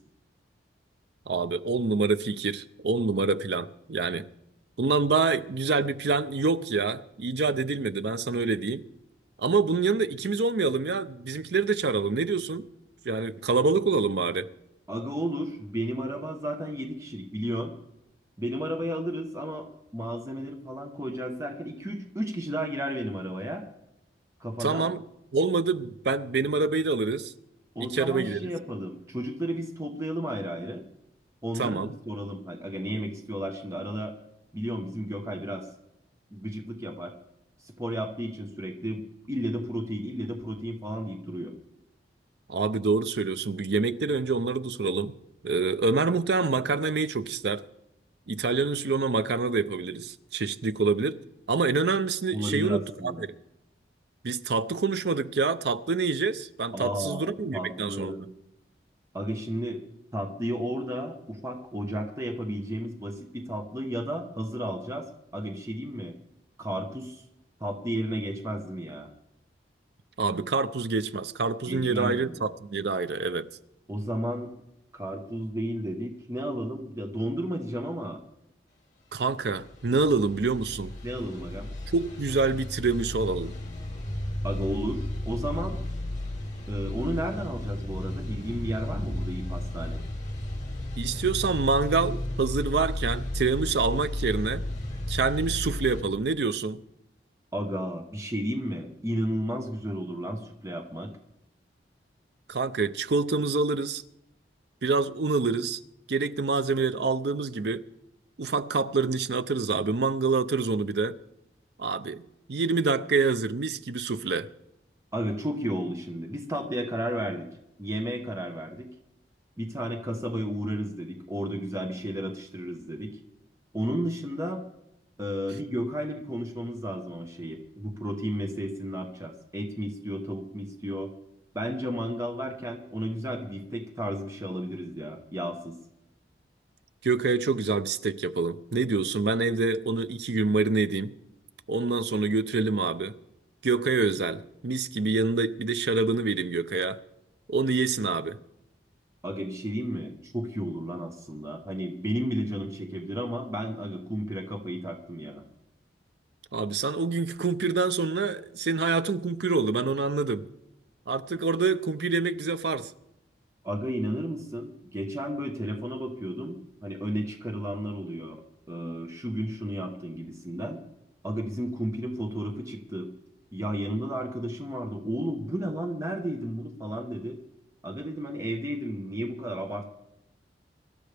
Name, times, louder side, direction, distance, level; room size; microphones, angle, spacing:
voice 1, 1.3-4.3 4.8-8.8 9.4-12.7 13.0-14.5 24.6-25.0 25.3-27.3 27.8-28.5 31.6-31.9 42.5-45.1 45.4-47.6 48.3-51.2 51.5-53.3 54.2-58.3 70.2-73.5 79.1-80.9 81.9-83.6 91.0-94.6 95.1-96.8 102.5-104.0 104.8-105.8 106.1-107.8 108.4-111.2 111.8-112.2 112.5-114.5 137.0-141.1 141.7-143.1 143.6-147.0 147.5-148.4 156.5-160.5 161.1-162.9, right 4 dB, 65° right, 0.6 m, -26 dB
voice 2, 14.9-17.8 18.4-19.7 19.9-23.6 24.4-24.9 27.7-30.8 31.4-34.1 34.5-35.6 36.3-37.1 37.6-39.0 39.3-41.5 52.3-53.3 56.7-58.2 59.1-59.8 60.1-66.1 66.6-67.2 67.6-69.1 71.7-72.4 73.9-74.5 74.9-78.2 81.0-81.7 84.4-85.8 86.7-90.0 97.5-101.1 115.1-117.5 117.8-118.9 119.6-123.1 123.7-124.6 125.2-131.1 131.5-135.8 149.2-155.5 163.6-168.4 168.7-170.8 171.2-173.1 173.5-177.4 177.8-179.9, equal, 15° right, 1.0 m, -33 dB
sound 1, 79.5-96.0, left 1 dB, 40° left, 2.6 m, -34 dB
24.0 x 13.0 x 3.4 m
head